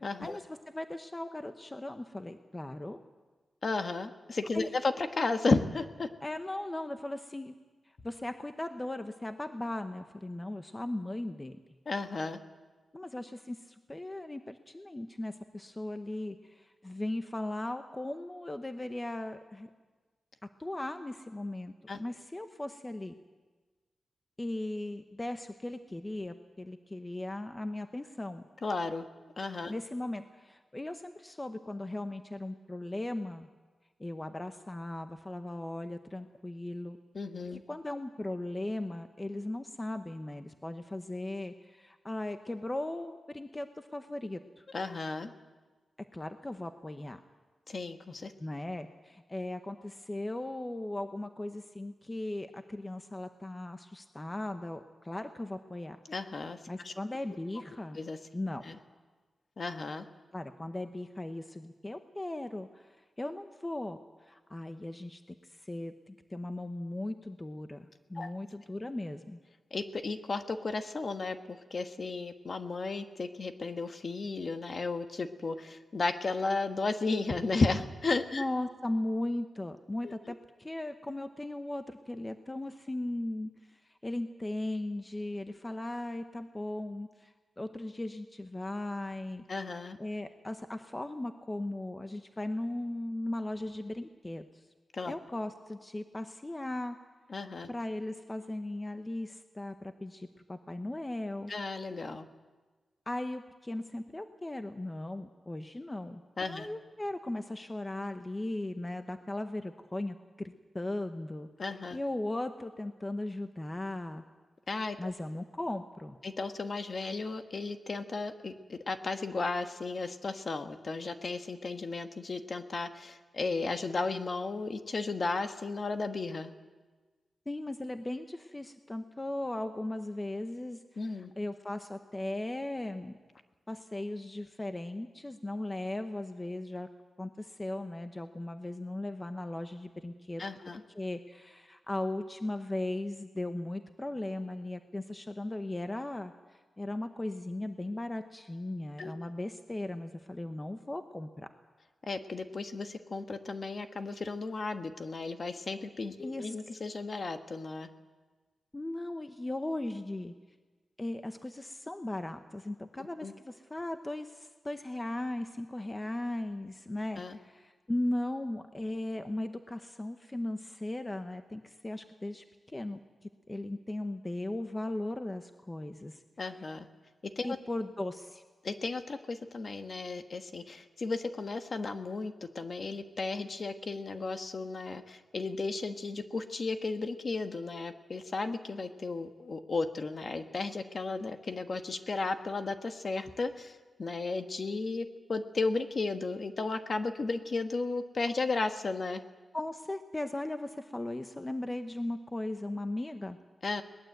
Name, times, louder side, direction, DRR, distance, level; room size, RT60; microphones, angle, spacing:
voice 1, 0.0-0.4 3.6-6.1 11.8-12.4 21.9-22.0 28.6-29.0 29.4-29.7 37.1-37.6 44.7-45.3 47.7-48.3 56.1-56.6 56.8-56.9 57.9-58.2 58.6-58.7 59.6-60.0 68.1-68.3 69.7-78.4 80.0-80.3 89.5-90.0 94.9-95.1 97.3-97.7 101.5-102.3 106.4-106.7 111.6-112.0 114.7-115.1 116.2-126.5 131.0-131.3 140.4-140.8 149.0-149.1 152.1-157.9 163.2-163.3 167.2-167.4 176.4-176.9 177.4-177.6 178.6-199.2 203.6-203.8, left 3 dB, 45° left, 7 dB, 1.3 m, -34 dB
voice 2, 0.7-3.0 4.5-4.7 6.2-7.6 8.0-11.6 12.9-19.7 20.6-21.7 22.0-23.1 24.4-28.4 29.7-33.5 34.0-37.0 37.7-44.6 46.1-47.2 48.4-56.0 56.7-58.0 58.3-58.6 60.3-62.9 63.2-64.0 64.2-65.2 65.5-69.4 78.3-89.4 90.0-94.4 95.1-97.0 97.7-101.5 103.1-111.5 111.9-114.2 115.0-116.2 127.5-130.8 131.1-133.2 133.7-136.9 137.2-140.4 140.9-151.5 156.2-156.5 158.7-160.3 161.0-176.2 177.4-178.4 199.5-203.4, left 1 dB, 15° left, 8 dB, 0.9 m, -37 dB
21.5 x 19.5 x 7.9 m, 1.3 s
wide cardioid pair, 130°, 0 cm